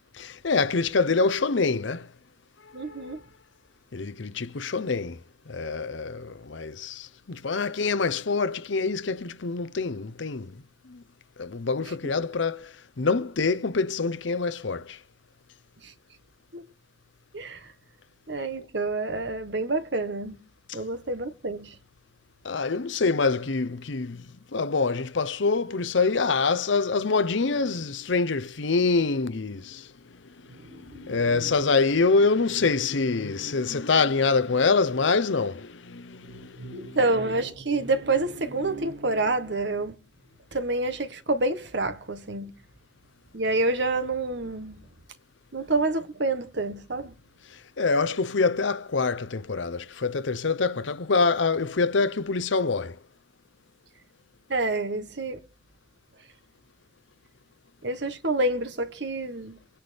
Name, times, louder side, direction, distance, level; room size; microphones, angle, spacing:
voice 1, 0.1-2.1 2.6-3.1 3.9-10.5 10.9-11.0 11.4-15.0 20.7-20.8 22.4-29.9 30.7-37.0 47.5-53.0, left 4 dB, 80° left, 0.8 m, -26 dB
voice 2, 2.7-3.2 15.8-15.9 16.5-16.6 17.3-17.7 18.3-20.4 20.7-21.7 30.6-31.5 36.3-39.9 40.5-42.5 43.3-44.8 45.5-47.1 54.5-55.4 57.8-59.6, right 2 dB, 70° right, 1.5 m, -28 dB
24.5 x 10.0 x 3.5 m
head